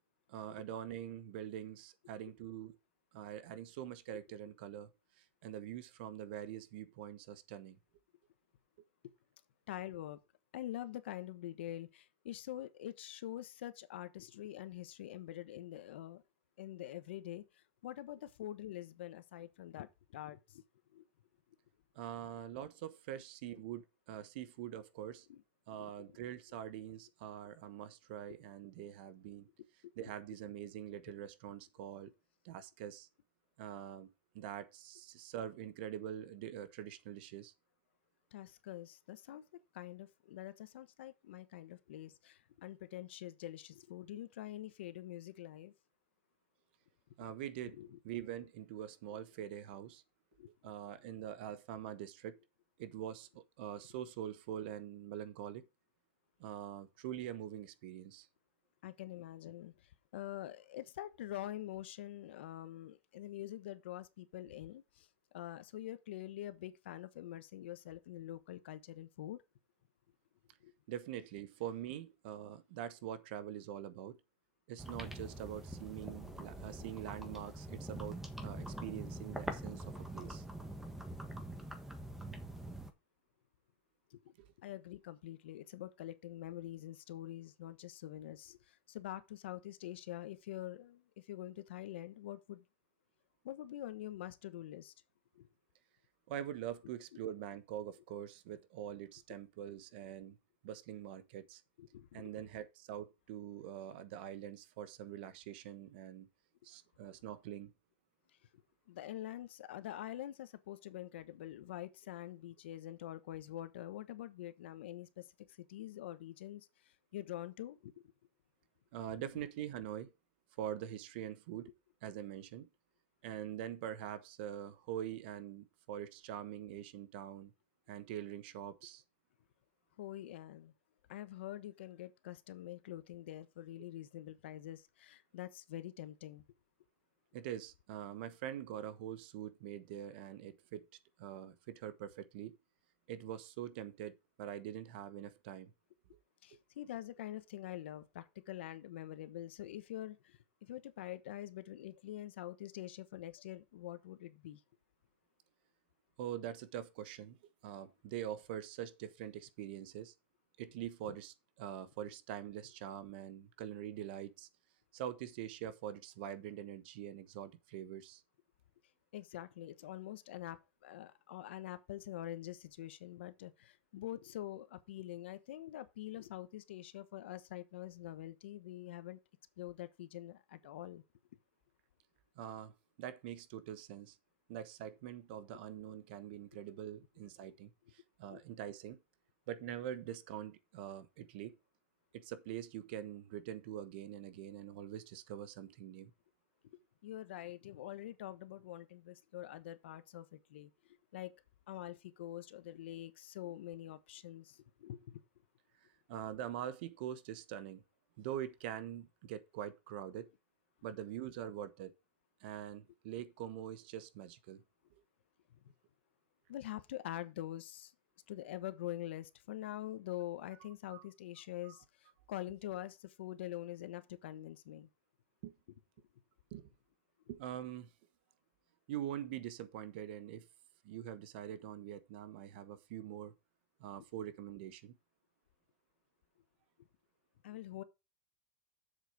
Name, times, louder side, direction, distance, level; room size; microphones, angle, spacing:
voice 1, 0.3-2.8 3.1-7.8 21.9-25.3 25.7-29.5 30.0-32.1 32.4-33.1 33.6-37.5 47.2-47.8 48.0-50.0 50.6-52.4 52.8-55.7 56.4-58.3 70.9-74.2 74.7-80.4 84.4-84.5 96.3-100.4 100.6-101.6 102.1-106.3 106.6-107.7 118.9-120.1 120.6-121.7 122.0-122.7 123.2-127.5 127.9-129.0 137.3-140.9 141.2-142.6 143.1-145.7 156.2-157.4 157.6-160.1 160.6-164.5 164.9-168.2 182.4-182.7 183.0-184.2 184.5-189.0 189.5-191.6 192.1-196.1 206.1-207.8 208.2-210.3 210.8-211.9 212.4-214.6 220.9-221.0 221.6-221.8 225.4-225.5 226.5-226.7 227.3-227.9 228.9-230.5 230.8-233.3 233.8-235.0, right 11 dB, 65° right, 1.2 m, -44 dB
voice 2, 9.7-10.2 10.5-16.2 16.6-20.6 20.9-21.0 25.3-25.4 25.8-25.9 29.8-29.9 38.3-39.4 39.7-45.7 47.2-47.3 47.6-48.0 50.4-50.5 58.8-65.1 65.3-69.4 70.6-70.7 76.8-76.9 84.1-92.6 93.4-94.9 95.3-95.5 101.8-102.3 108.9-117.9 130.0-130.7 131.1-136.4 146.4-154.6 161.0-161.2 169.1-179.2 179.6-181.0 188.3-188.4 196.6-201.4 201.7-205.2 216.5-217.9 218.3-224.9 237.4-237.8, left 13 dB, 90° left, 1.1 m, -45 dB
sound 1, 74.8-82.9, right 1 dB, 5° right, 1.4 m, -44 dB
7.4 x 6.6 x 4.9 m
supercardioid pair, 145°, 6 cm